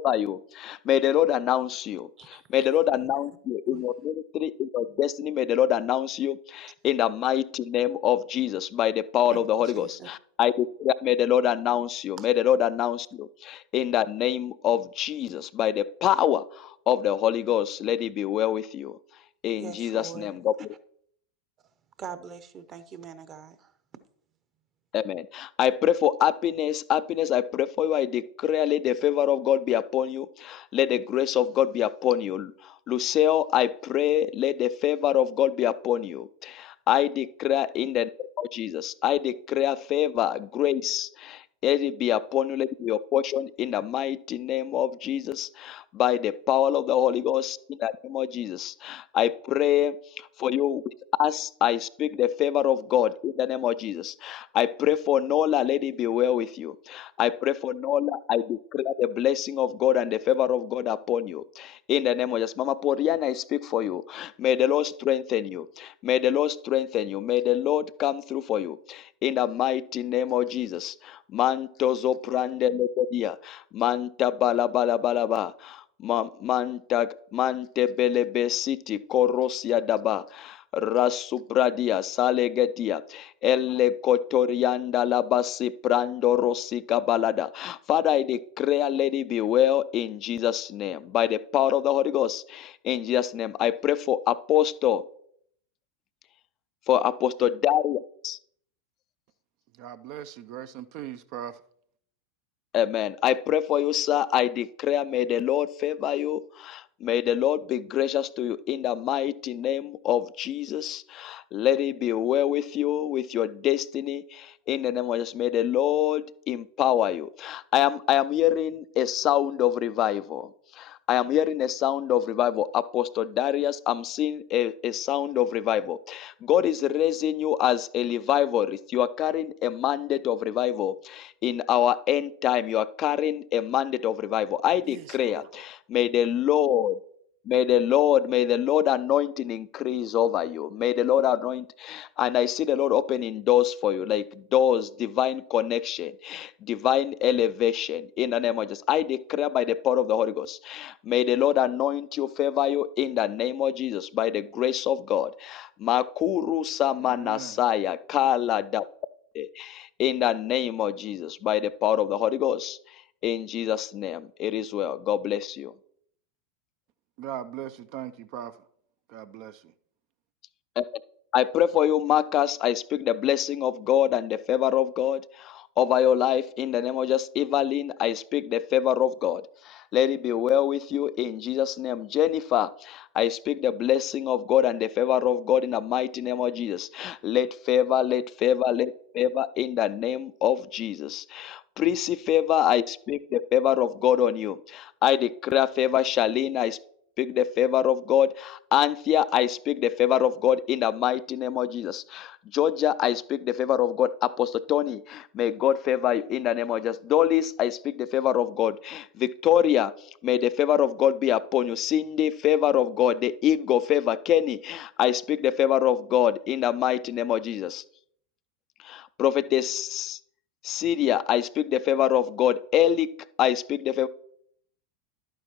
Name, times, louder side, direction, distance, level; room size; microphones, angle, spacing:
voice 1, 0.0-19.0 19.4-20.7 24.9-36.2 36.9-38.1 38.4-41.4 41.6-45.7 46.0-50.8 51.2-95.0 96.9-98.4 102.7-120.5 120.8-137.0 137.5-158.9 159.3-162.8 163.2-165.7 170.8-170.9 171.3-196.8 197.2-209.9 210.2-217.8 218.8-220.2 220.6-223.1 223.4-224.1, left 11 dB, 40° left, 0.3 m, -25 dB
voice 2, 2.2-2.5 3.7-3.8 9.3-10.1 12.2-12.3 19.6-20.4 22.0-23.7, right 7 dB, 35° right, 0.8 m, -42 dB
voice 3, 99.8-101.6 134.9-135.7 157.0-157.6 167.2-168.7 169.1-169.7, right 11 dB, 50° right, 0.4 m, -39 dB
11.5 x 9.0 x 3.0 m
figure-of-eight pair, 85°, 0 cm